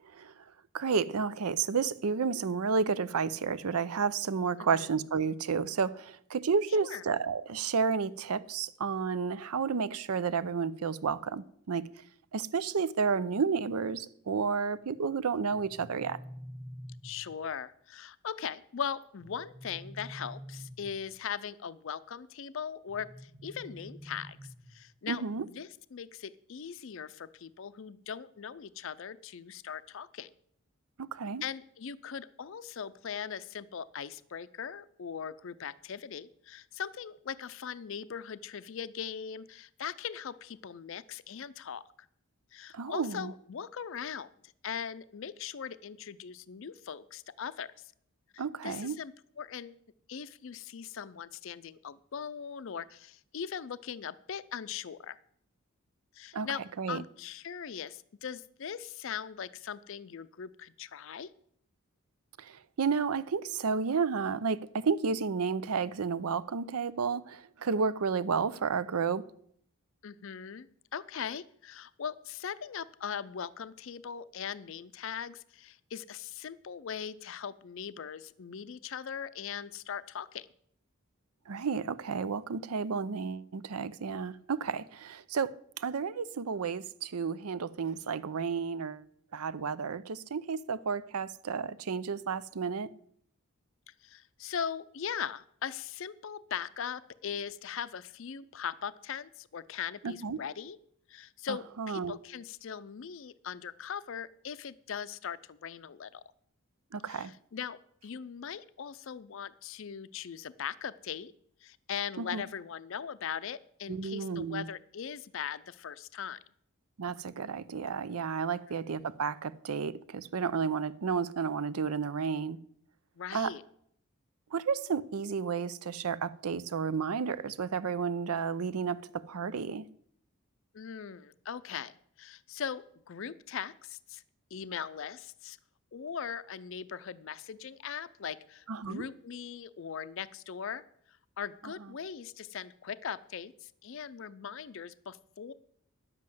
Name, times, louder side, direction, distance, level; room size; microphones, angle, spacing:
voice 1, 0.0-0.4 0.7-11.9 12.3-16.2 25.1-25.4 31.0-31.4 42.7-43.3 48.4-49.0 56.3-56.5 56.8-57.0 62.4-69.3 81.5-89.0 89.3-92.9 100.0-100.4 101.5-102.2 106.9-107.3 112.2-112.4 113.9-114.7 117.0-122.6 123.3-123.5 124.5-129.9 138.7-139.0, right 5 dB, 85° right, 0.6 m, -31 dB
voice 2, 4.6-4.9 6.8-7.0 17.0-30.3 31.4-41.8 42.5-44.3 44.6-47.7 48.3-49.8 50.1-55.2 56.1-56.6 56.9-61.3 70.0-80.5 94.0-100.8 101.1-106.2 107.1-111.3 111.6-116.4 123.2-123.6 130.7-131.9 132.2-134.2 134.5-135.6 135.9-140.8 141.4-145.5, left 7 dB, 60° left, 0.4 m, -40 dB
sound 1, 15.5-17.5 19.2-21.2 22.9-24.9, equal, 15° right, 1.5 m, -47 dB
10.5 x 7.6 x 7.6 m
head